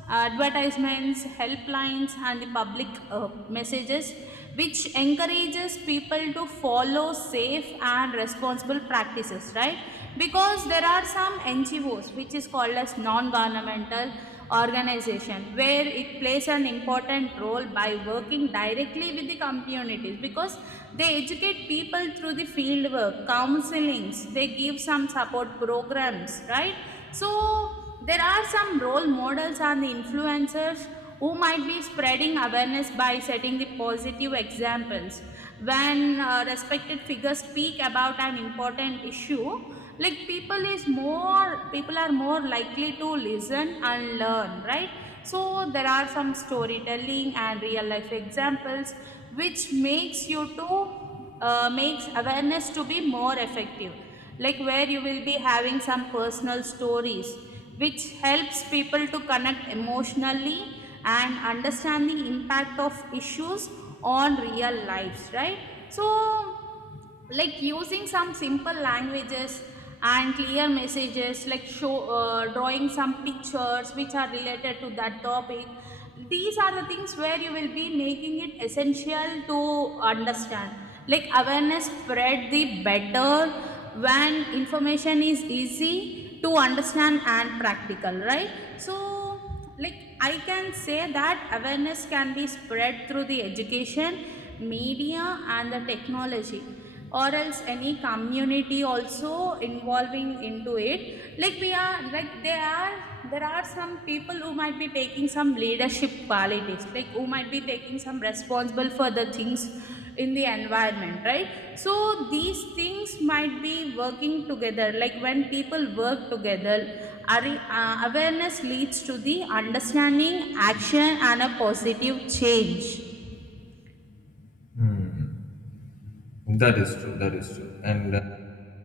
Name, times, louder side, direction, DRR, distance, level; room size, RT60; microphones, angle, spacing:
voice 1, 0.1-30.9 31.2-50.9 51.2-57.3 57.8-65.6 65.9-66.6 67.3-80.7 81.1-86.1 86.4-123.0, right 2 dB, 15° right, 8 dB, 1.1 m, -27 dB
voice 2, 124.8-125.4 126.5-128.2, left 3 dB, 45° left, 10 dB, 0.8 m, -25 dB
27.0 x 24.5 x 8.7 m, 2.6 s
head